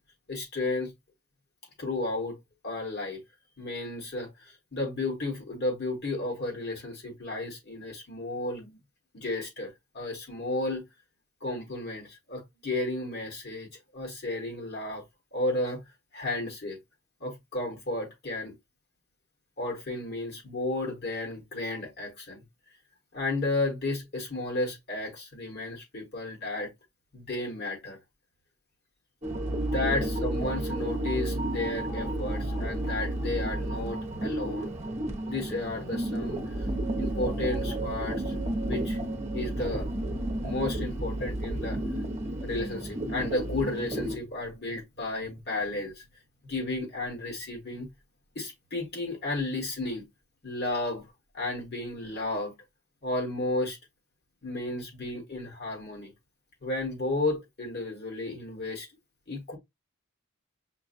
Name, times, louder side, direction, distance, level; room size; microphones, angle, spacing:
voice 1, 0.3-0.9 1.8-2.4 2.6-3.2 3.6-8.8 9.1-10.8 11.4-15.0 15.3-15.8 16.1-16.8 17.2-18.5 19.6-22.4 23.1-26.7 27.1-28.0 29.6-34.7 35.3-36.7 37.0-38.3 38.6-39.0 39.3-39.9 40.4-41.8 42.4-46.0 46.4-47.9 48.3-50.0 50.4-51.1 51.3-52.5 53.0-53.8 54.4-56.1 56.6-58.9 59.3-59.6, left 2 dB, 50° left, 1.4 m, -33 dB
sound 1, 29.2-44.2, right 1 dB, 30° right, 0.9 m, -32 dB
5.9 x 2.3 x 2.5 m
head